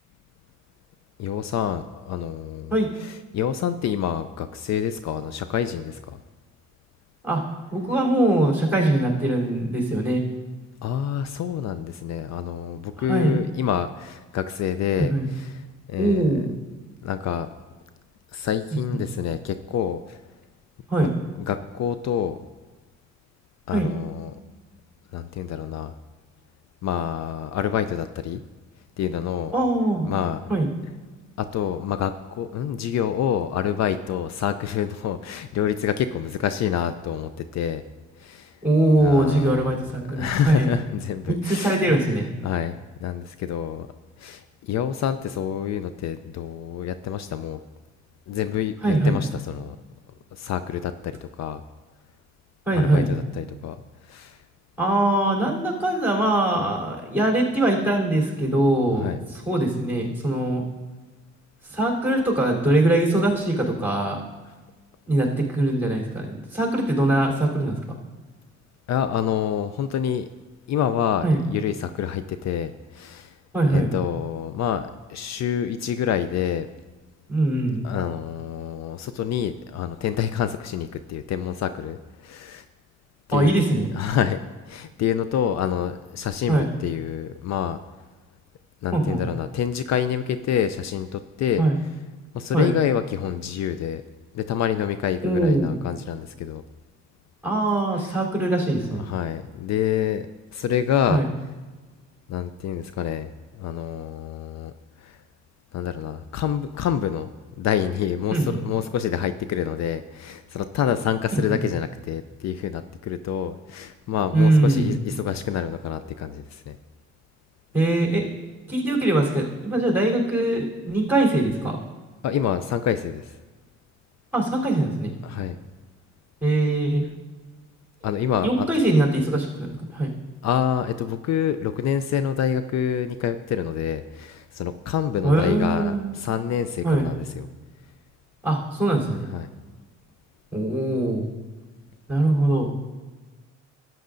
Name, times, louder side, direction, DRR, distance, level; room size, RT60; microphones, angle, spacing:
voice 1, 1.2-2.7 3.3-6.2 10.8-15.5 15.9-16.3 17.0-17.5 18.3-20.2 21.5-22.4 23.7-24.4 25.1-25.9 26.8-28.4 29.0-29.5 30.1-30.4 31.4-37.8 38.2-38.5 39.0-39.7 40.2-42.2 42.4-43.9 44.2-47.6 48.3-49.8 50.3-51.1 51.4-51.6 52.7-53.8 54.1-54.4 59.0-59.2 68.9-70.3 70.7-73.3 73.7-76.7 77.8-82.6 83.3-83.6 84.0-84.4 84.6-87.8 88.8-91.6 92.3-94.0 94.3-96.6 99.1-101.2 102.3-103.3 103.5-104.7 105.0-105.2 105.7-107.3 107.6-116.8 122.2-123.3 125.2-125.6 128.0-128.7 130.4-137.5 139.3-139.5, left 9 dB, 60° left, 11 dB, 0.5 m, -27 dB
voice 2, 7.7-10.2 13.0-13.4 14.9-15.3 16.0-16.5 18.7-19.1 20.9-21.1 23.7-23.9 29.5-30.1 30.5-30.7 38.6-40.7 41.3-42.3 48.8-49.2 52.7-53.1 54.8-60.6 61.6-64.2 65.1-67.8 71.2-71.4 73.5-73.9 77.3-77.9 83.3-83.9 86.5-86.7 88.9-89.2 91.6-91.8 92.5-92.7 95.2-95.8 97.4-99.0 101.1-101.3 108.3-108.6 111.3-111.6 114.3-114.9 117.7-118.2 118.7-121.8 124.3-125.1 126.4-127.1 128.4-130.1 135.2-136.1 136.8-137.1 138.4-139.3 140.5-141.3 142.1-142.7, right 2 dB, 5° right, -3 dB, 3.4 m, -22 dB
13.5 x 9.1 x 2.6 m, 1.3 s
cardioid pair, 90°, 30 cm